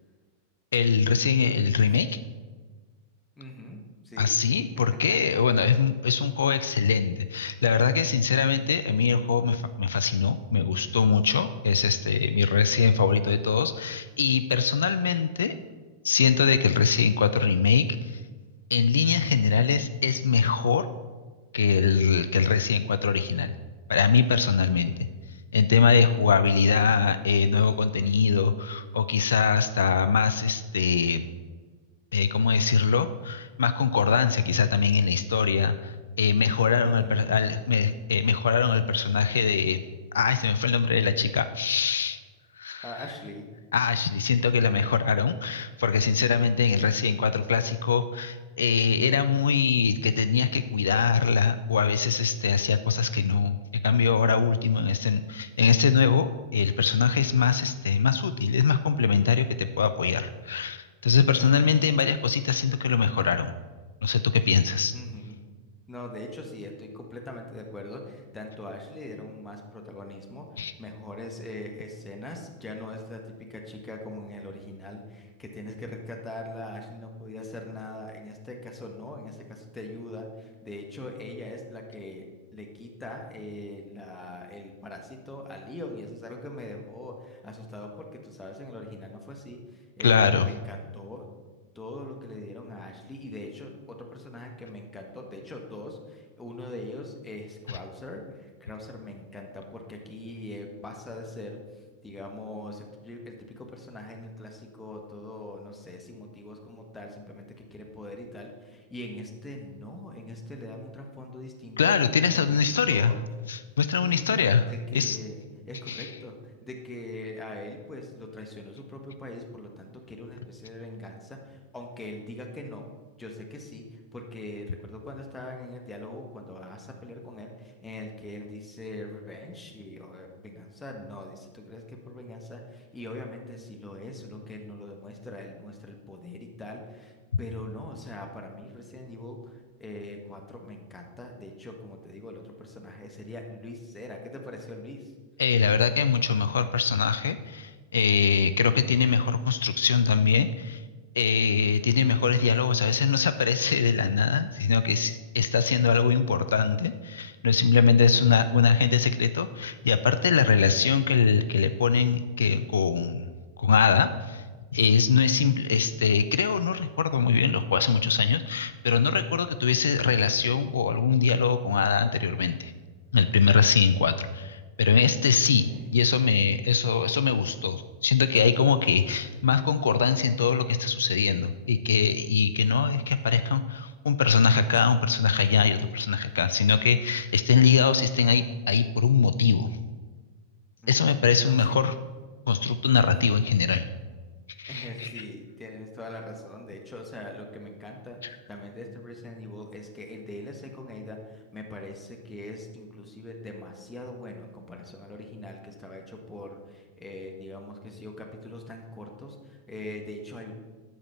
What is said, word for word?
El Resident el remake. Ujú, sí. ¿Así? ¿Por qué? Bueno, es, un- es un juego excelente. La verdad que sinceramente a mí el juego me, fa- me fascinó, me gustó mucho. Es este mi Resident favorito de todos. Y personalmente siento de que el Resident cuatro Remake en líneas generales es mejor que el, que el Resident cuatro original. Para mí personalmente. En tema de jugabilidad, eh, nuevo contenido, o quizás hasta más este eh, ¿cómo decirlo? Más concordancia quizá también en la historia. Eh, mejoraron al, per- al- me- eh, mejoraron el personaje de... Ay, se me fue el nombre de la chica. Ah, Ashley. Ashley, siento que la mejoraron, porque sinceramente en el Resident cuatro clásico eh, era muy que tenías que cuidarla o a veces este, hacía cosas que no. En cambio ahora último, en este, en este nuevo, el personaje es más, este, más útil, es más complementario que te pueda apoyar. Entonces, personalmente, en varias cositas siento que lo mejoraron. No sé tú qué piensas. Ujú. No, de hecho sí, estoy completamente de acuerdo. Tanto a Ashley le dieron más protagonismo, mejores eh, escenas. Ya no es la típica chica como en el original que tienes que rescatarla. Ashley no podía hacer nada. En este caso no, en este caso te ayuda. De hecho, ella es la que le quita eh, la, el parásito a Leon y eso es algo que me dejó asustado porque tú sabes, en el original no fue así. Eh, Claro. Me encantó todo lo que le dieron a Ashley y de hecho otro personaje que me encantó, de hecho dos, uno de ellos es Krauser. Krauser me encanta porque aquí eh, pasa de ser, digamos, el, típi- el típico personaje en el clásico, todo, no sé, sin motivos como tal, simplemente que quiere poder y tal, y en este no, en este le dan un trasfondo distinto Claro, tienes en el una historia. sentido. Muestra una Ujú, historia. de Es, que es correcto, de que a él pues lo traicionó su propio país, por lo tanto quiere una especie de venganza, aunque él diga que no, yo sé que sí, porque recuerdo cuando estaban en el diálogo, cuando vas a pelear con él, en el que él dice revenge y o, eh, venganza, no, dice, ¿tú crees que por venganza? Y obviamente sí lo es, solo que él no lo demuestra, él muestra el poder y tal, pero no, o sea, para mí Resident Evil eh, cuatro me encanta. De hecho, como te digo, el otro personaje sería Luis Cera. ¿Qué te pareció Luis? eh, la verdad que es mucho mejor personaje. Eh, creo que tiene mejor construcción también. Eh, tiene mejores diálogos. A veces no se aparece de la nada, sino que es- está haciendo algo importante. No es simplemente es una, un agente secreto. Y aparte la relación que le, que le ponen que, con, con Ada es, no es simple, este, creo, no recuerdo muy bien, lo jugué hace muchos años, pero no recuerdo que tuviese relación o algún diálogo con Ada anteriormente, en el primer Resident cuatro. Pero en este sí, Ok. y eso me, eso, eso me gustó. Siento que hay como que más concordancia en todo lo que está sucediendo y que, y que no es que aparezcan un personaje acá, un personaje allá y otro personaje acá, sino que estén ligados y estén ahí, ahí por un motivo. Eso me Ujú. parece un No, mejor sí. constructo narrativo en general. Sí, tienes toda la razón. De hecho, o sea, lo que me encanta también de este Resident Evil es que el D L C con Ada me parece que es inclusive demasiado bueno en comparación al original que estaba hecho por, eh, digamos que sí, o capítulos tan cortos. Eh, de hecho, hay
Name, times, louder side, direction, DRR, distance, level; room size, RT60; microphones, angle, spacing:
voice 1, 0.7-2.2 4.2-15.5 16.0-18.2 18.7-20.9 21.5-23.5 23.9-25.1 25.5-31.2 32.1-39.8 40.1-42.2 42.6-42.9 43.7-63.5 64.0-64.9 70.6-70.7 90.0-90.5 111.8-113.1 113.5-114.6 114.9-115.2 115.9-116.1 145.4-150.8 151.2-163.3 163.6-164.4 164.7-172.7 173.1-189.8 190.9-191.9 192.5-193.9 194.6-195.2, left 6 dB, 65° left, 13 dB, 0.3 m, -23 dB
voice 2, 3.4-4.4 8.3-8.7 12.5-12.9 24.6-25.0 25.8-26.3 26.9-27.0 27.6-27.7 27.9-28.4 36.8-37.4 42.8-43.5 46.6-47.0 61.4-61.9 64.9-65.4 65.9-73.2 73.5-82.2 82.5-91.3 91.7-112.0 112.3-112.6 112.9-113.1 114.0-122.9 123.2-145.1 148.5-148.9 151.6-152.0 158.3-158.4 165.2-165.6 175.6-175.9 176.7-177.1 179.1-179.4 190.8-191.8 193.1-193.4 194.7-210.5, left 1 dB, 10° left, 1 dB, 1.5 m, -42 dB
12.5 x 4.8 x 5.6 m, 1.4 s
figure-of-eight pair, 90°, 0 cm